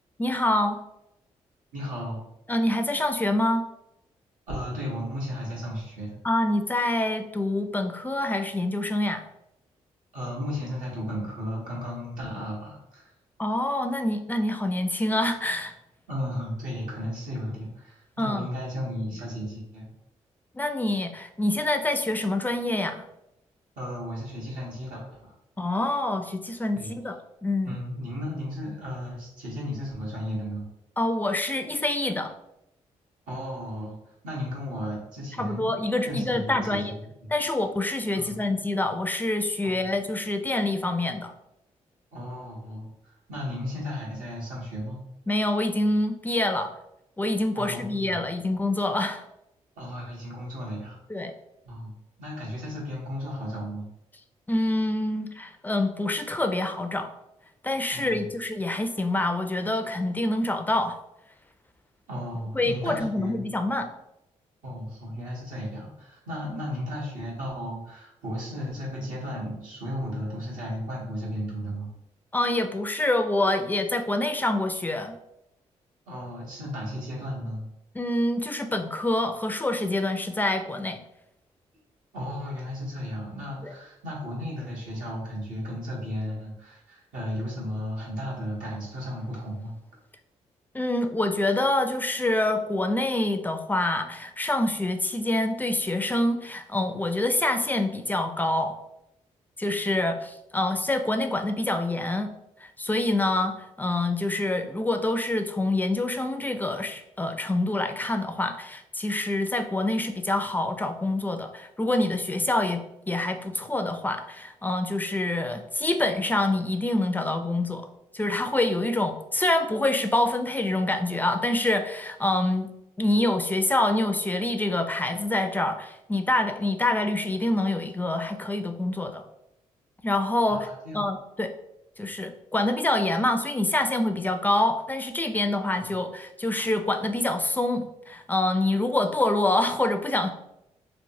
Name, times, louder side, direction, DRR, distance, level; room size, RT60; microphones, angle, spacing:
voice 1, 0.2-0.8 2.5-3.7 6.2-9.2 13.4-15.7 18.2-18.5 20.5-23.0 25.6-27.2 27.4-27.8 31.0-32.3 35.4-36.9 37.3-41.3 45.3-46.7 47.2-49.2 51.1-51.3 54.5-57.1 57.6-61.0 62.5-63.8 66.5-66.6 72.3-75.1 77.9-81.0 83.6-83.7 90.7-98.8 99.6-102.3 102.6-117.9 118.1-122.7 123.0-129.2 130.0-130.7 130.9-131.5 132.0-140.3, left 1 dB, 15° left, 7 dB, 0.3 m, -26 dB
voice 2, 1.7-2.2 4.5-6.1 10.1-13.1 16.1-19.9 23.8-25.3 26.7-26.9 27.6-30.6 33.3-33.9 34.2-35.7 36.1-37.3 38.1-38.4 39.6-39.8 42.1-45.0 47.5-48.1 49.8-51.0 51.6-51.9 52.2-53.9 57.9-58.3 62.1-63.5 64.6-71.9 76.1-77.6 82.1-89.7 130.5-131.0 135.8-135.9, equal, 75° right, -4 dB, 1.1 m, -34 dB
3.0 x 2.0 x 2.7 m, 0.84 s
supercardioid pair, 50°, 14 cm